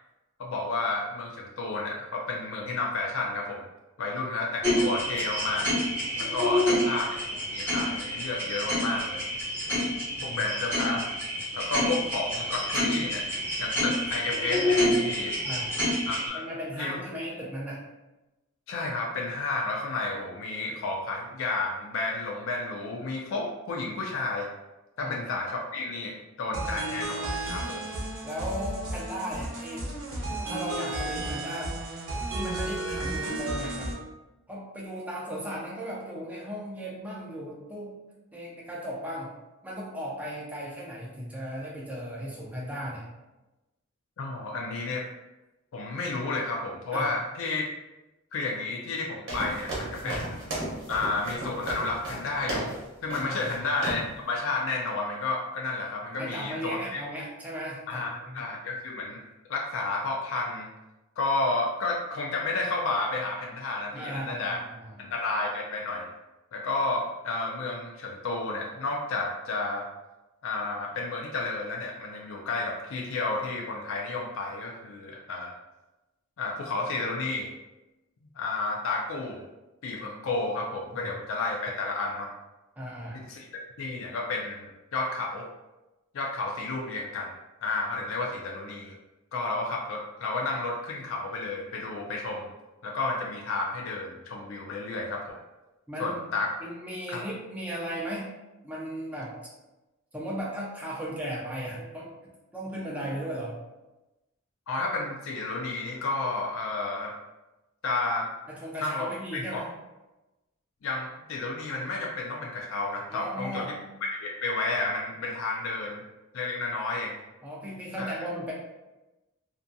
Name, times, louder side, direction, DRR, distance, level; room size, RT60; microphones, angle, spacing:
voice 1, 0.4-3.7 4.0-5.7 6.2-9.3 10.2-11.1 11.5-13.3 13.6-15.4 16.1-16.4 16.8-17.0 18.7-24.5 25.0-27.9 44.2-45.1 45.7-47.6 48.3-50.4 50.9-57.0 57.9-60.7 61.2-64.6 65.0-66.1 66.5-69.9 70.4-75.5 76.4-77.5 78.4-79.5 79.8-82.3 83.1-83.5 83.8-85.5 86.1-88.9 89.3-92.5 92.8-95.4 96.0-96.5 97.1-97.3 104.7-107.2 107.8-108.3 108.8-109.6 110.8-113.7 114.0-116.0 116.3-117.2 118.0-118.1, left 3 dB, 70° left, 0 dB, 0.3 m, -31 dB
sound 1, 4.6-16.3, left 1 dB, 10° left, 1.1 m, -28 dB
voice 2, 16.3-17.8 25.0-25.2 28.2-29.9 30.5-31.7 32.3-33.9 34.5-38.0 38.3-39.3 39.6-43.0 46.9-47.1 50.0-50.2 53.3-53.4 56.2-58.4 63.9-65.1 80.9-81.1 82.8-83.2 95.9-96.3 96.6-98.3 98.6-99.3 100.1-102.1 102.5-103.6 108.5-109.7 113.1-113.7 117.4-118.5, equal, 5° right, -5 dB, 0.5 m, -36 dB
sound 2, 26.5-33.9, right 2 dB, 85° right, 0.7 m, -33 dB
sound 3, 49.3-52.8 53.1-53.5 53.8-54.1, right 1 dB, 55° right, 0.8 m, -34 dB
2.6 x 2.5 x 2.2 m, 1.0 s
head